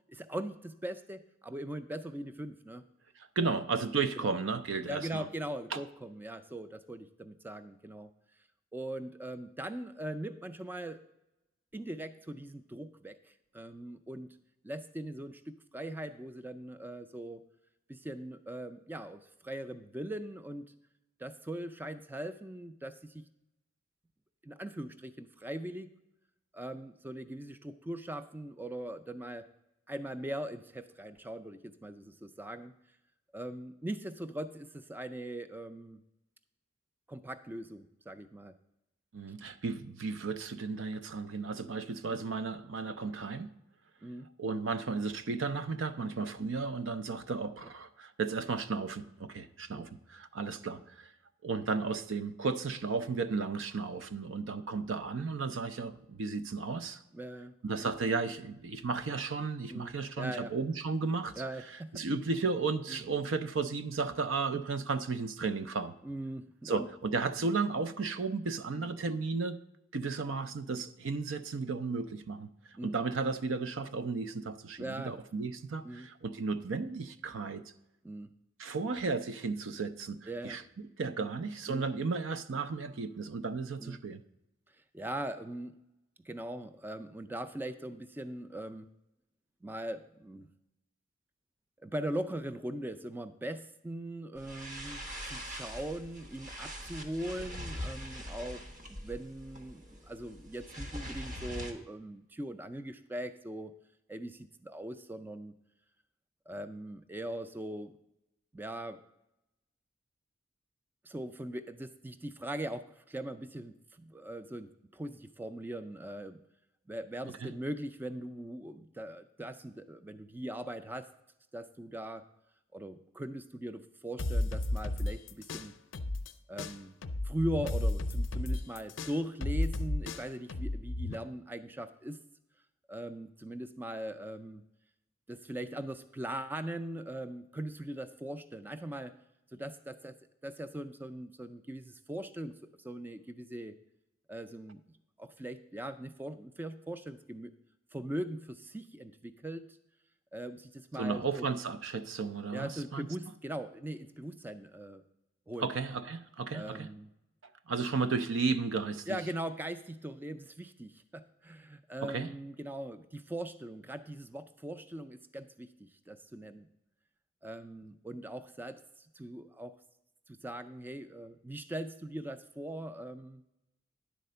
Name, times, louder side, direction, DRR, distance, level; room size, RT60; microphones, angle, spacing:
voice 1, 0.1-2.8 4.1-4.3 4.9-8.1 8.7-11.0 11.7-14.3 14.6-17.5 17.9-20.7 21.2-23.2 24.4-25.9 26.5-29.5 29.9-32.7 33.3-36.0 37.1-38.6 42.0-42.2 44.0-44.3 49.7-49.9 57.1-57.5 57.8-57.9 59.7-60.5 61.4-62.0 62.9-63.0 64.5-64.6 66.0-66.9 67.4-67.5 68.7-68.9 72.7-72.9 74.8-75.1 75.8-76.1 78.0-78.3 80.3-80.6 81.2-81.3 81.7-81.9 83.8-84.0 84.7-85.8 86.2-88.9 89.6-90.5 91.8-98.6 98.9-103.7 104.1-105.5 106.5-108.0 108.5-109.0 111.0-116.4 116.9-121.1 121.5-122.2 122.7-125.8 126.5-126.9 127.2-132.2 132.9-134.6 135.3-139.1 139.5-140.2 140.4-143.7 144.3-144.8 145.2-147.5 147.9-149.7 150.3-151.5 152.5-155.0 155.5-155.7 156.5-157.1 157.7-157.9 159.1-166.7 167.4-169.7 170.3-173.4, right 1 dB, 10° right, 11 dB, 0.3 m, -40 dB
voice 2, 3.2-5.3 5.7-5.8 39.1-43.5 44.4-51.1 51.4-57.0 57.6-61.3 61.9-65.9 66.6-69.6 69.9-72.5 72.8-77.6 78.6-80.6 81.0-84.2 117.4-117.5 151.0-153.1 155.6-156.9 157.7-159.2 162.0-162.3, right 4 dB, 75° right, 12 dB, 0.5 m, -34 dB
sound 1, 94.3-101.7, equal, 40° right, 1.0 m, -43 dB
sound 2, 124.2-126.3 126.6-131.1, left 1 dB, 80° left, 0.5 m, -33 dB
10.5 x 4.2 x 6.6 m, 0.88 s
head